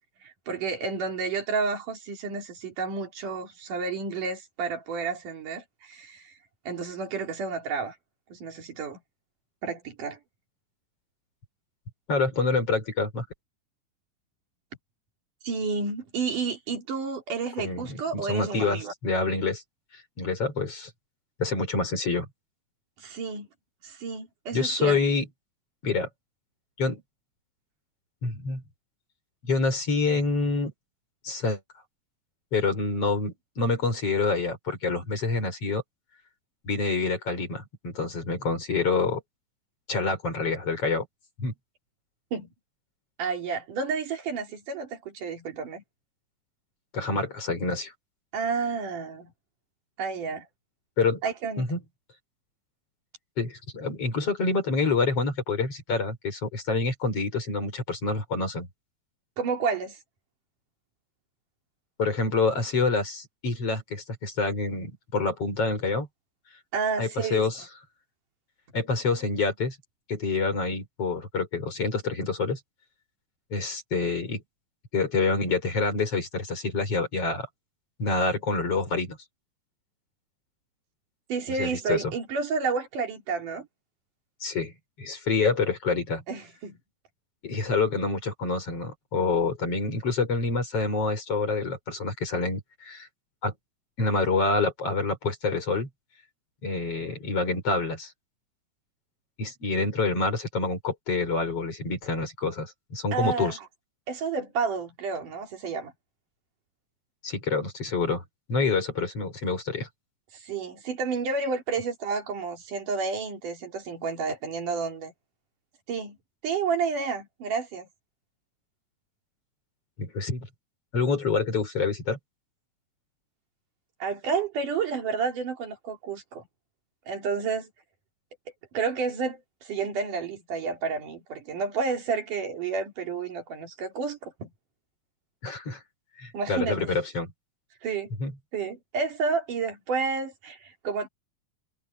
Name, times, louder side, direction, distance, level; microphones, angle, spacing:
voice 1, 0.2-6.3 6.7-7.9 8.3-9.0 9.6-10.2 15.4-18.9 23.0-23.5 23.8-25.0 42.3-42.5 43.2-45.8 48.3-49.3 50.0-50.4 51.2-51.7 59.4-60.0 66.7-67.5 81.3-83.7 86.3-86.8 103.1-103.6 104.1-105.9 110.3-115.1 115.9-116.2 116.4-117.9 124.0-126.4 127.1-127.7 128.7-134.5 136.3-136.9 137.8-138.1 138.5-141.1, right 5 dB, 80° right, 4.7 m, -30 dB
voice 2, 12.1-13.3 17.6-19.6 20.2-20.9 21.4-22.3 24.5-25.3 25.8-26.1 26.8-27.0 28.2-28.6 29.4-30.7 31.2-31.6 32.5-35.8 36.6-39.2 39.9-41.1 41.4-41.5 46.9-47.9 51.0-51.2 51.6-51.8 53.4-58.7 62.0-66.1 67.0-67.6 68.7-69.8 70.1-72.6 73.5-74.4 74.9-77.5 78.0-79.2 81.6-82.0 84.4-84.7 85.0-86.2 87.4-93.1 93.4-93.5 94.0-95.9 96.6-98.1 99.4-103.6 107.2-108.2 108.5-109.9 120.0-120.5 120.9-122.2 135.4-135.8 136.2-137.3 138.2-138.3, left 4 dB, 45° left, 6.6 m, -27 dB
omnidirectional pair, 3.6 m